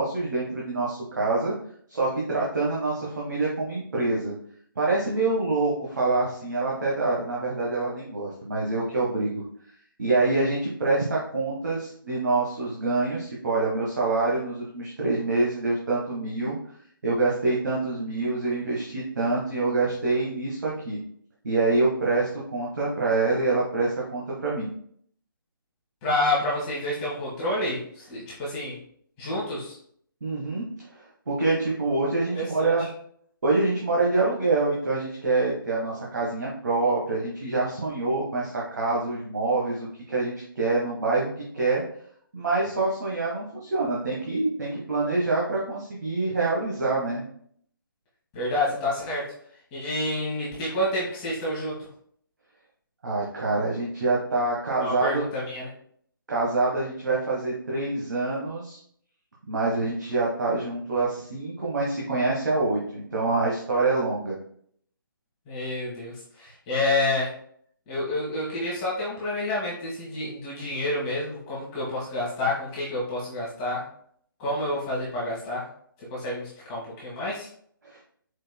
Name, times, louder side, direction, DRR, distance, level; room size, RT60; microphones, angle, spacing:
voice 1, 0.0-1.5 1.9-4.3 4.7-9.4 10.0-16.6 17.0-21.0 21.4-24.7 30.2-30.6 30.9-32.9 33.4-41.8 42.3-47.2 53.0-55.2 56.3-58.8 59.5-64.3 77.8-78.0, right 3 dB, 55° right, -5 dB, 1.3 m, -26 dB
voice 2, 26.0-28.8 29.2-29.8 32.3-32.7 48.3-49.3 49.7-51.8 54.8-55.7 65.5-67.3 67.9-73.8 74.4-75.7 76.1-77.5, left 1 dB, 20° left, -7 dB, 1.3 m, -29 dB
5.0 x 4.2 x 2.2 m, 0.63 s
figure-of-eight pair, 140°, 12 cm